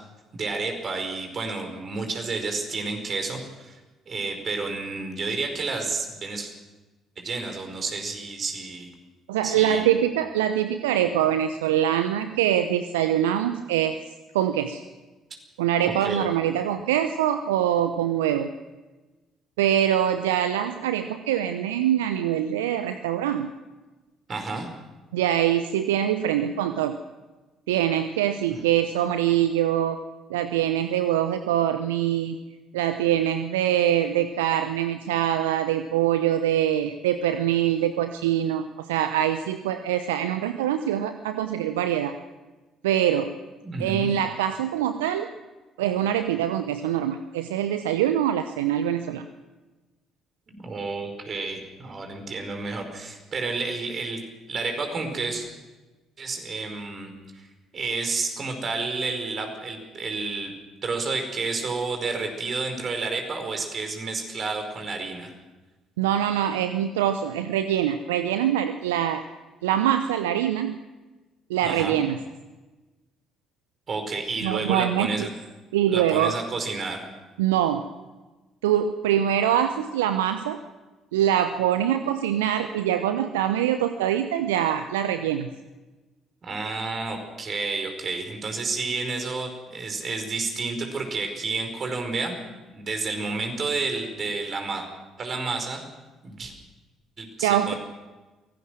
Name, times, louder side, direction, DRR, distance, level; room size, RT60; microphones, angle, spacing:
voice 1, 0.3-3.8 4.1-6.5 7.2-8.9 9.4-9.9 15.8-16.3 24.3-24.7 43.6-44.1 50.5-55.4 56.2-57.5 57.7-60.5 60.8-65.3 71.6-72.0 73.9-75.3 75.9-77.0 86.4-92.4 92.7-94.9 95.2-95.8 96.2-96.5 97.2-97.8, right 3 dB, 40° right, 5 dB, 5.2 m, -30 dB
voice 2, 9.3-14.0 14.3-14.8 15.6-18.5 19.6-23.5 25.1-27.0 27.7-30.0 30.3-32.4 32.7-42.1 42.8-43.3 43.8-45.3 45.8-49.3 66.0-69.2 69.6-70.8 71.5-72.2 74.4-75.3 75.7-76.3 77.4-77.9 78.6-80.6 81.1-85.5 97.4-97.7, right 10 dB, 75° right, 9 dB, 0.7 m, -24 dB
23.5 x 17.5 x 6.3 m, 1.2 s
figure-of-eight pair, 50°, 0 cm